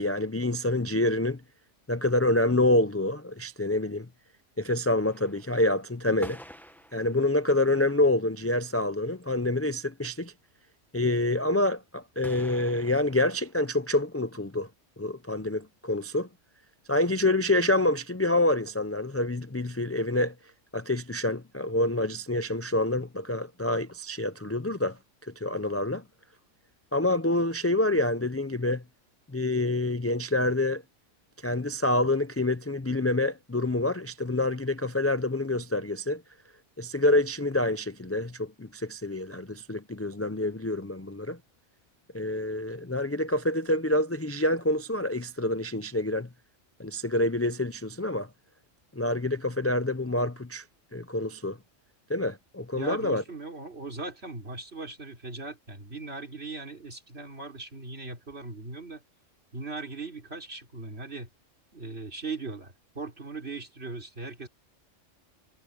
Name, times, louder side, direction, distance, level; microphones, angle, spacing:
voice 1, 0.0-1.4 1.9-4.1 4.6-6.4 6.9-10.3 10.9-14.7 15.0-16.3 16.9-20.3 20.7-26.0 26.9-28.8 29.3-30.8 31.4-36.2 36.8-41.4 42.1-46.3 46.8-48.3 48.9-50.6 50.9-51.6 52.1-53.2, left 1 dB, 15° left, 0.5 m, -27 dB
sound 1, 5.0-7.8 8.4-8.5 8.8-8.9 9.1-9.2 9.4-9.9 12.2-14.2, equal, ahead, 1.4 m, -49 dB
voice 2, 52.8-59.0 59.5-61.3 61.7-64.5, right 3 dB, 55° right, 4.1 m, -39 dB
omnidirectional pair, 1.3 m